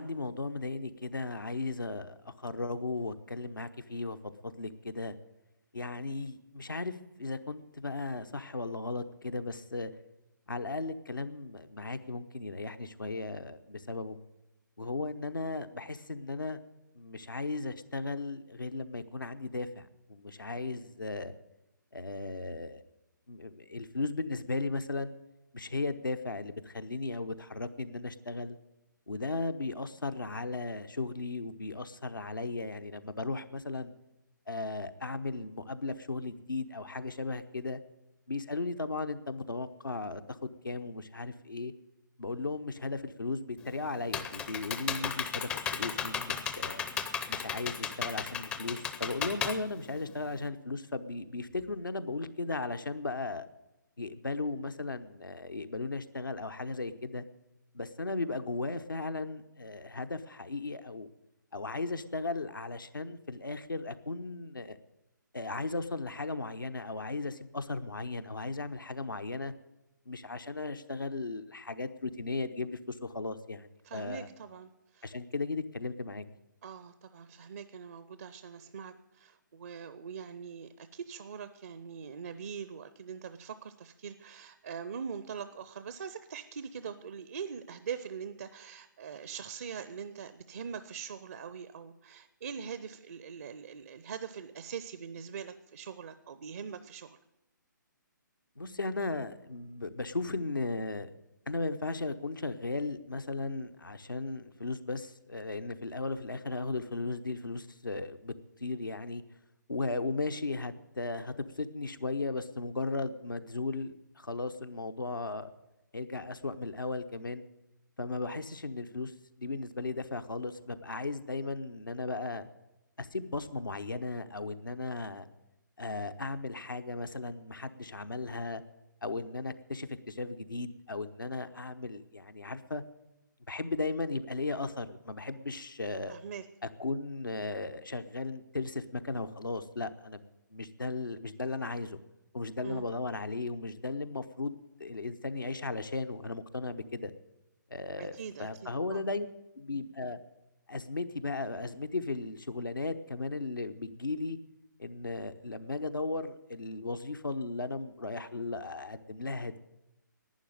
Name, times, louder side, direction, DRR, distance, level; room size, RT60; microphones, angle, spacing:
voice 1, 0.0-4.2 4.4-5.2 5.7-9.9 10.5-14.2 14.8-16.6 17.0-21.3 21.9-22.8 23.3-25.1 25.5-28.6 29.1-33.9 34.5-37.8 38.3-40.4 40.6-41.7 42.2-46.8 47.3-53.5 54.0-57.2 57.7-61.1 61.5-64.8 65.3-69.5 70.1-74.3 75.0-76.2 98.6-101.1 101.5-108.3 108.6-109.2 109.7-115.5 115.9-117.4 118.0-119.1 119.4-122.4 123.0-125.2 125.8-128.6 129.0-132.8 133.5-136.1 136.8-142.0 142.3-147.1 147.7-149.3 149.6-150.2 150.7-154.4 154.8-159.6, left 3 dB, 80° left, 8 dB, 0.9 m, -36 dB
Computer keyboard, 43.6-50.5, left 7 dB, 10° left, 0.5 m, -35 dB
voice 2, 73.8-75.1 76.6-97.2 136.1-136.5 142.6-142.8 148.0-149.0, right 7 dB, 50° right, 13 dB, 0.6 m, -42 dB
11.5 x 9.3 x 9.0 m, 0.96 s
figure-of-eight pair, 135°, 11 cm